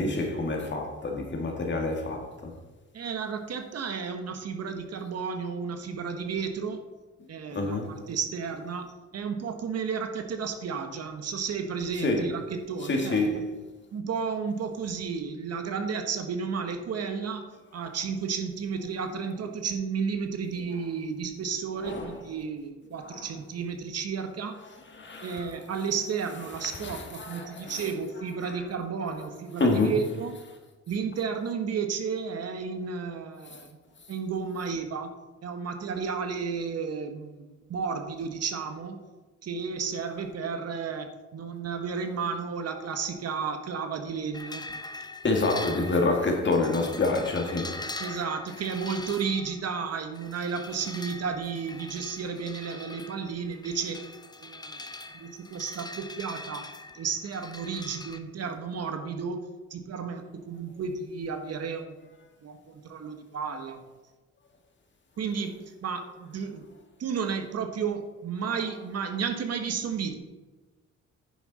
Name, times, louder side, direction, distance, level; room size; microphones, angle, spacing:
voice 1, 0.0-2.6 7.5-8.0 12.0-12.3 12.8-13.5 21.8-22.2 23.0-23.2 25.0-25.5 26.8-27.8 28.5-28.6 29.6-30.0 45.2-48.2, left 2 dB, 40° left, 2.1 m, -28 dB
voice 2, 2.9-6.8 7.3-8.9 9.1-13.4 13.9-17.5 17.7-24.6 25.2-30.3 30.9-33.8 34.1-35.2 35.4-39.0 39.4-44.6 48.0-54.1 54.4-54.9 55.1-56.6 56.9-59.4 59.7-62.0 62.4-63.8 65.2-66.7 67.0-70.2, right 6 dB, 55° right, 1.3 m, -32 dB
sound 1, 44.3-58.2, left 2 dB, 15° left, 0.8 m, -42 dB
10.0 x 7.2 x 4.2 m
cardioid pair, 90°, 30 cm